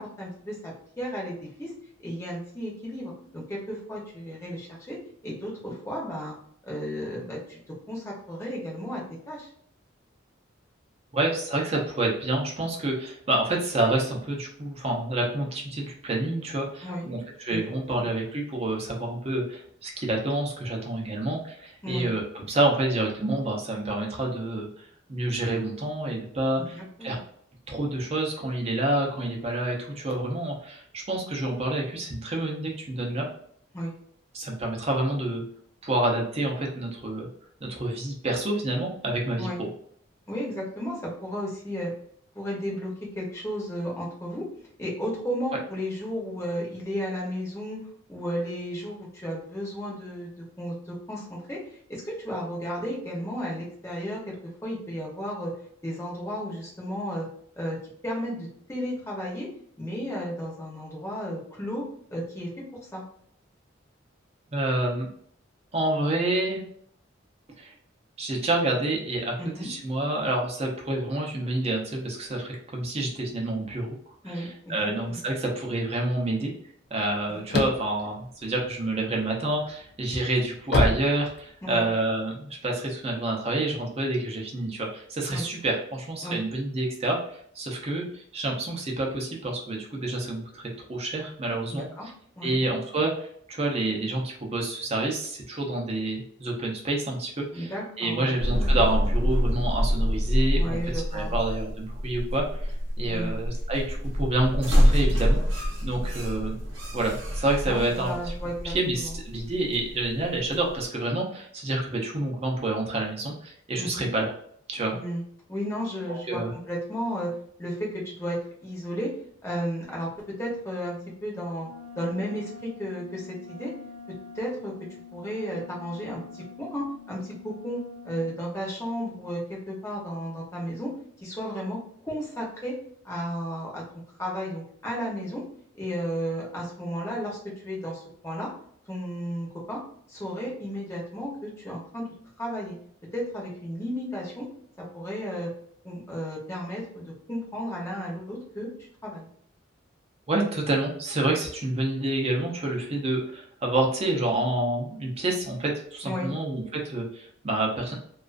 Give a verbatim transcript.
partage de sa pierre à l'édifice et il y a un petit équilibre. Donc quelquefois, tu irais le chercher et d'autres fois, ben, heu, bah, tu te consacrerais également à tes tâches. Ouais, c'est vrai que ça pourrait être bien. Je pense que, bah, en fait, ça reste un peu du coup, enfin, la continuité du planning, tu vois? Oui, Où en fait, je vais vraiment parler avec lui pour, heu, savoir un peu ce qu'il attend, ce que j'attends également et oui, heu, comme ça, en fait, directement, ben, ça me permettra de mieux gérer mon temps et de pas exactement. faire trop de choses quand il est là, quand il est pas là et tout, tu vois? Vraiment, je pense que je vais en parler avec lui, c'est une très bonne idée que tu me donnes là. Oui, Ça me permettra vraiment de pouvoir adapter, en fait, notre, notre vie perso, finalement, avec ma vie oui. pro. Oui, exactement, ça pourra aussi, heu, pourrait débloquer quelque chose, heu, entre vous et autrement Ouais. pour les jours où, heu, il est à la maison ou, heu, les jours où tu as besoin de de con te concentrer, est-ce que tu as regardé également à l'extérieur? Quelquefois, il peut y avoir, heu, des endroits où justement, heu heu, qui permettent de télétravailler, mais heu, dans un endroit, heu, clos, heu, qui est fait pour ça. Hem, en vrai, j'ai déjà regardé et à côté de Mmh. chez moi alors ça pourrait vraiment être une bonne idée, hein, tu sais, parce que ça ferait comme si j'étais finalement au bureau. Oui, Heu, donc c'est exactement. vrai que ça pourrait vraiment m'aider. Heu, tu vois? Enfin, c'est-à-dire que je me lèverais le matin, j'irais du coup ailleurs, Oui, heu, je passerai toute ma journée à travailler et je rentrerai dès que j'ai fini, tu vois? Ça serait oui, super, franchement, ce serait oui, une bonne idée et cetera. Sauf que j'ai l'impression que c'est pas possible parce que, bah, du coup, déjà, ça me coûterait trop cher malheureusement d'accord. Oui, et en soi, tu vois, les les gens qui proposent ce service, c'est toujours dans des open space un petit peu et d'accord, moi, oui. j'ai besoin, tu vois, d'avoir un bureau vraiment insonorisé où en Oui, fait, je il va y vois. avoir d'ailleurs de bruit ou quoi et Oui. heu, c'est vrai que du coup, pour bien me concentrer évidemment, donc heu, voilà, c'est vrai que ça Ah, va je être un vois petit je peu vois compliqué, mais exactement. c l'idée est géniale et j'adore parce que vraiment, c'est-à-dire que, bah, du coup, mon copain pourrait rentrer à la maison et je serais Mmh. pas là, tu vois? Mmh. Oui, non, je je Donc vois heu, complètement, heu, le fait que tu dois être isolé. Hem, alors peut-être, heu, un petit peu dans dans le même esprit que que cette idée, peut-être que tu pourrais, heu, t'arranger un petit coin, hein, un petit cocon, heu, dans ta chambre ou, heu, quelque part dans dans ta maison qui soit vraiment consacré à à ton travail, donc à la maison et heu, à ce moment-là, lorsque tu es dans ce coin-là, ton copain saurait immédiatement que tu es en train de travailler. Peut-être avec une limitation ça pourrait, heu, com heu, permettre de comprendre à l'un à l'autre que tu travailles. ouais, totalement. C'est vrai que c'est une bonne idée également, tu vois, le fait d'avoir, tu sais, genre en une pièce, en fait, tout Oui, simplement où en fait, heu, bah, personne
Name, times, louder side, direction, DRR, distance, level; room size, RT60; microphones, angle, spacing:
voice 1, 0.0-1.7 2.0-5.0 5.2-6.4 6.6-7.6 7.9-9.5 16.8-17.1 17.5-17.6 17.9-18.1 21.8-22.1 26.6-27.2 33.7-33.9 39.4-39.6 40.3-41.9 42.3-44.4 44.8-47.8 48.1-55.5 55.8-57.3 57.6-57.8 58.0-59.5 59.8-61.8 62.1-62.6 62.9-63.0 69.4-69.7 74.2-74.8 75.1-75.2 77.3-77.4 81.6-81.8 85.3-85.5 86.2-86.4 91.7-92.1 92.4-92.6 97.5-98.3 100.6-101.3 103.1-103.4 107.7-109.1 113.8-114.1 114.9-115.2 115.5-116.4 116.7-117.3 117.6-119.1 119.4-120.1 120.4-121.0 121.2-121.7 122.0-123.7 124.3-124.7 125.1-130.9 131.2-132.8 133.0-133.8 134.2-135.4 135.7-138.5 138.9-139.8 140.1-142.7 143.1-144.5 144.8-145.5 145.8-148.7 149.0-149.3 156.0-156.3, equal, 15° left, -4 dB, 0.7 m, -33 dB
voice 2, 11.1-27.2 27.7-33.3 34.3-35.4 35.8-37.3 37.6-39.7 64.5-65.1 65.7-66.6 67.6-67.7 68.2-74.0 74.2-76.5 76.9-92.1 92.4-97.7 98.0-100.8 101.1-106.5 106.9-108.3 108.6-114.3 114.7-115.0 116.1-116.5 150.3-157.9, right 2 dB, 30° right, 0 dB, 0.5 m, -28 dB
sound 1, 77.3-79.2 79.7-81.9, left 2 dB, 55° left, 0.4 m, -26 dB
sound 2, 98.4-110.8, equal, 75° right, 0.7 m, -26 dB
Wind instrument woodwind instrument, 121.6-128.4, left 5 dB, 70° left, 0.8 m, -45 dB
2.3 x 2.3 x 2.4 m, 0.63 s
head